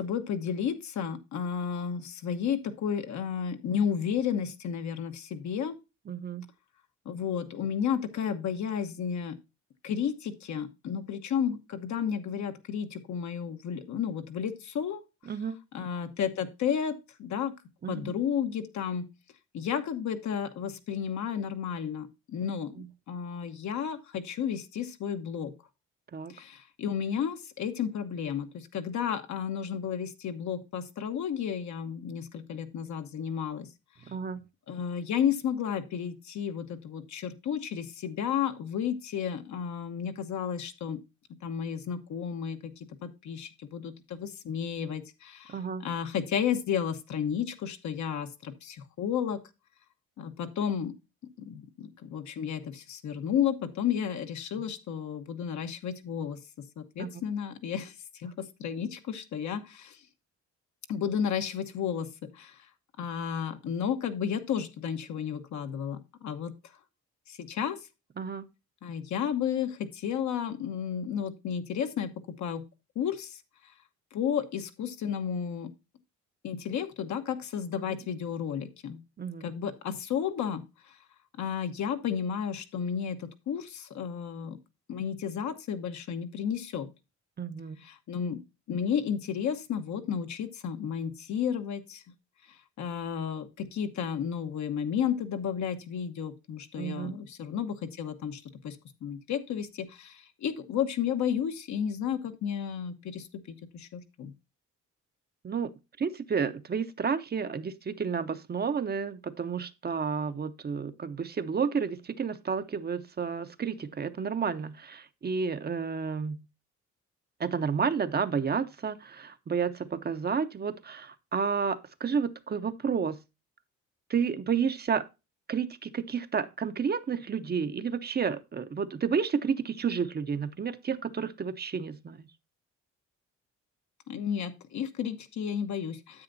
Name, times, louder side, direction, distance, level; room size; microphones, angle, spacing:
voice 1, 0.0-5.8 7.0-9.4 9.8-15.0 15.7-17.6 17.9-19.1 19.5-22.7 23.1-25.6 26.3-33.7 34.0-34.1 34.7-41.0 41.4-49.4 50.2-50.9 51.4-60.0 60.9-62.6 63.0-66.5 67.3-67.8 68.8-72.6 72.9-73.4 74.1-75.7 76.4-79.0 79.4-81.0 81.4-84.6 84.9-86.9 87.8-88.4 88.7-92.0 92.5-104.3 134.1-136.2, left 8 dB, 70° left, 1.1 m, -32 dB
voice 2, 6.1-6.4 15.3-15.6 17.8-18.1 22.8-22.9 26.1-26.3 34.1-34.4 45.5-45.9 57.0-57.1 68.2-68.5 77.7-77.8 79.2-79.5 87.4-87.8 96.8-97.1 105.4-105.7 106.0-116.4 117.4-123.2 124.1-125.0 125.5-132.2, right 6 dB, 35° right, 0.7 m, -31 dB
9.7 x 7.8 x 2.6 m
cardioid pair, 90°, 30 cm